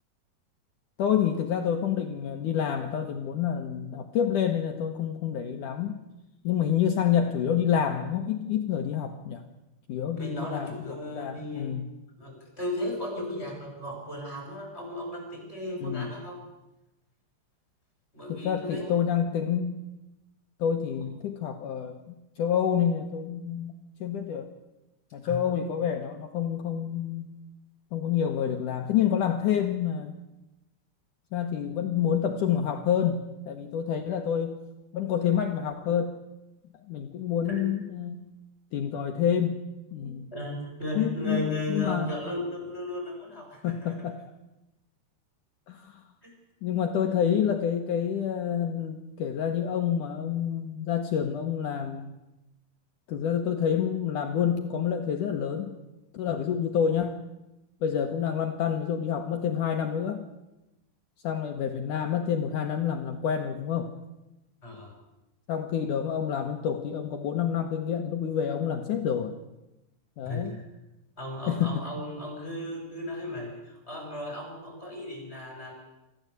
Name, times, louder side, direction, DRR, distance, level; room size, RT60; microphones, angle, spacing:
voice 1, 1.0-6.0 6.4-9.4 9.9-10.9 11.2-11.8 15.8-16.1 18.3-19.8 20.6-23.7 24.0-24.5 25.1-27.3 27.9-30.2 31.3-34.6 34.9-36.2 36.9-38.2 38.7-39.6 39.9-40.3 41.0-42.1 43.6-44.2 45.7-46.0 46.6-52.2 53.1-55.8 56.1-57.2 57.8-60.3 61.2-63.9 65.5-69.4 70.2-70.5 71.5-71.8, left 8 dB, 70° left, 5 dB, 2.1 m, -28 dB
voice 2, 10.1-11.7 12.2-16.4 18.1-18.9 25.2-25.5 37.4-37.7 40.0-44.0 46.2-46.3 64.6-64.9 70.2-70.6 71.2-75.7, left 1 dB, 15° left, 1 dB, 6.7 m, -35 dB
25.0 x 15.0 x 8.2 m, 0.96 s
omnidirectional pair, 5.0 m